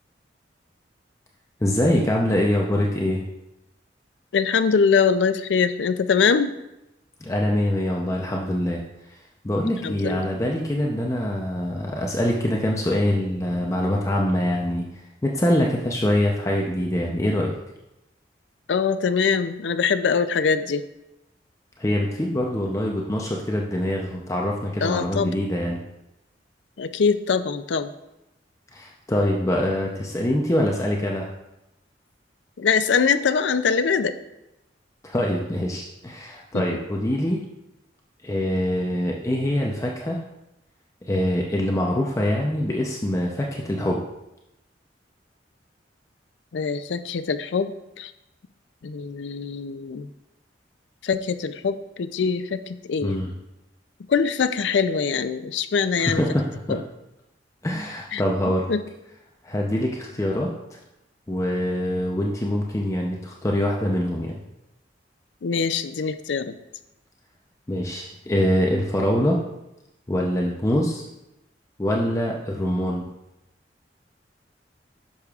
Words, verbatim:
ازيك؟ عاملة ايه؟ اخبارك ايه؟ الحمد لله، والله بخير. انت تمام؟ انا مية مية والله الحمد لله. بقولك الحمد ايه، على لله. بالي كده ان انا اسألك كده كام سؤال، آه، معلومات عامة يعني. نتسلى كده شوية في حاجة جديدة، يعني ايه رأيك؟ اه تمام، انا بحب قوي الحاجات دي. هي بتفيد برضو والله، وبتنشط كده الدماغ وتعرفنا كده اه معلومات طبعا. جديدة يعني. اكيد طبعا طبعا. طيب بقى، تسألي انتي ولا اسألك انا؟ لا اسألني انت بقى، انت اللي بادئ. طيب ماشي. طيب قوليلي، آه، ايه هي الفاكهة آه، اللي معروفة يعني باسم فاكهة الحب؟ آه، فاكهة الحب. مم، فاكهة الحب دي فاكهة ايه؟ مم. كل فاكهة حلوة يعني، اشمعنى يعني فاكهة الحب؟ طب هقولك، هديلك اختيارات و... وانتي ممكن يعني تختاري واحدة منهم يعني. ماشي، اديني اختيارات. ماشي، آه الفراولة ولا الموز ولا الرمان؟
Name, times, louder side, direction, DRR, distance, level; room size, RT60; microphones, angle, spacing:
voice 1, 1.6-3.2 7.2-8.8 9.4-14.9 15.2-17.6 21.8-25.8 28.7-31.3 35.0-37.4 38.2-40.2 41.0-44.0 53.0-53.3 56.0-56.8 57.6-58.7 59.4-60.8 61.3-64.3 67.7-69.4 70.1-71.0 71.8-73.1, left 1 dB, 20° left, -1 dB, 0.6 m, -24 dB
voice 2, 4.3-6.5 9.8-10.2 18.7-20.9 24.8-25.3 26.8-27.9 32.6-34.1 36.5-36.8 46.5-47.7 48.0-48.1 48.8-50.1 51.0-53.2 54.1-56.2 56.7-56.8 58.1-58.8 65.4-66.5, left 5 dB, 85° left, 11 dB, 0.4 m, -23 dB
10.5 x 6.7 x 2.4 m, 0.92 s
head